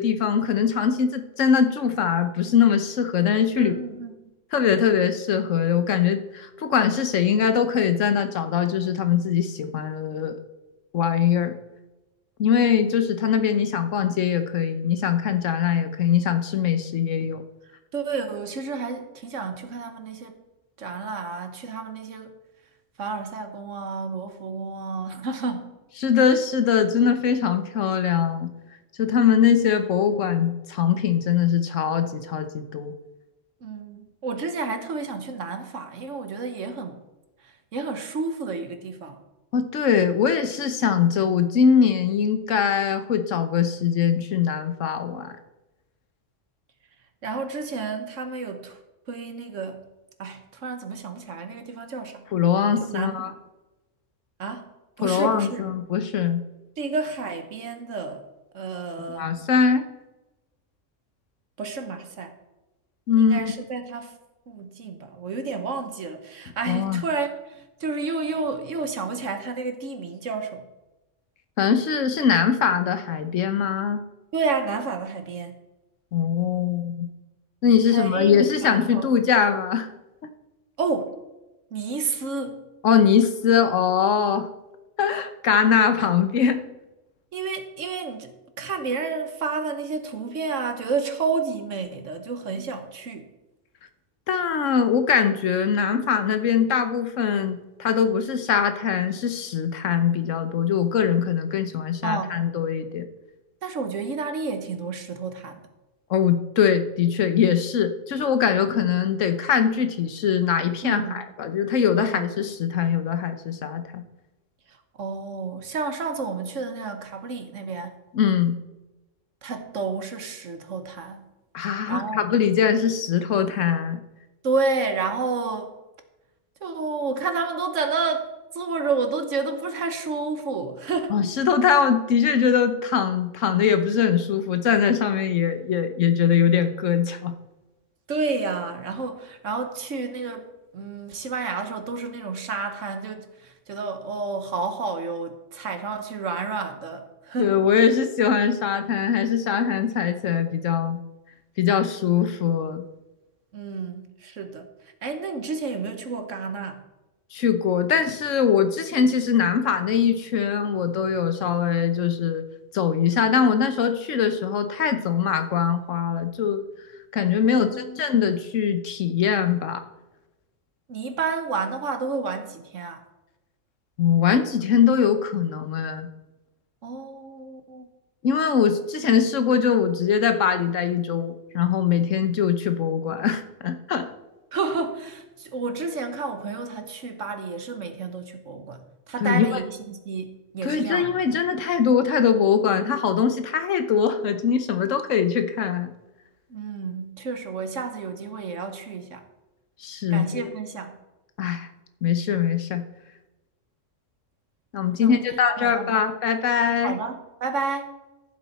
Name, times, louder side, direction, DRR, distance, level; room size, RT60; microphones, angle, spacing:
voice 1, 0.0-3.7 4.5-10.4 10.9-11.6 12.4-17.4 26.0-28.5 29.0-32.9 39.5-45.3 52.3-53.3 55.0-56.4 59.2-59.9 63.1-63.5 66.7-67.0 71.6-74.0 76.1-77.1 77.6-79.9 82.8-84.5 85.0-86.6 94.3-103.1 106.1-114.0 118.1-118.6 121.5-124.0 131.1-137.3 147.4-151.0 151.6-152.8 157.3-162.4 162.7-166.6 167.1-167.7 168.0-169.8 174.0-176.1 178.2-184.1 189.2-189.6 190.6-195.9 199.8-200.4 201.4-201.7 202.0-202.8 204.7-206.9, left 7 dB, 80° left, 10 dB, 1.3 m, -22 dB
voice 2, 3.6-4.1 13.6-13.7 17.9-20.4 20.8-22.4 23.0-25.7 33.6-37.0 37.4-39.2 47.2-48.8 49.1-49.8 50.2-52.3 52.8-53.4 54.4-54.6 55.0-55.7 56.8-58.2 58.5-59.3 61.6-62.3 63.2-64.2 64.5-70.7 74.3-75.5 77.9-79.1 80.8-81.1 81.7-82.7 87.3-93.3 102.0-102.4 103.6-105.6 110.8-111.2 111.9-112.2 114.7-118.0 119.4-121.3 121.9-122.2 124.4-125.7 126.6-128.3 128.5-131.2 138.1-147.6 153.5-154.7 155.0-156.8 167.4-168.2 170.9-173.0 176.8-177.9 184.5-191.1 196.5-199.2 200.1-201.0 205.0-206.1 206.8-207.9, right 4 dB, 80° right, 7 dB, 1.5 m, -30 dB
13.5 x 7.6 x 4.2 m, 1.0 s
omnidirectional pair, 1.3 m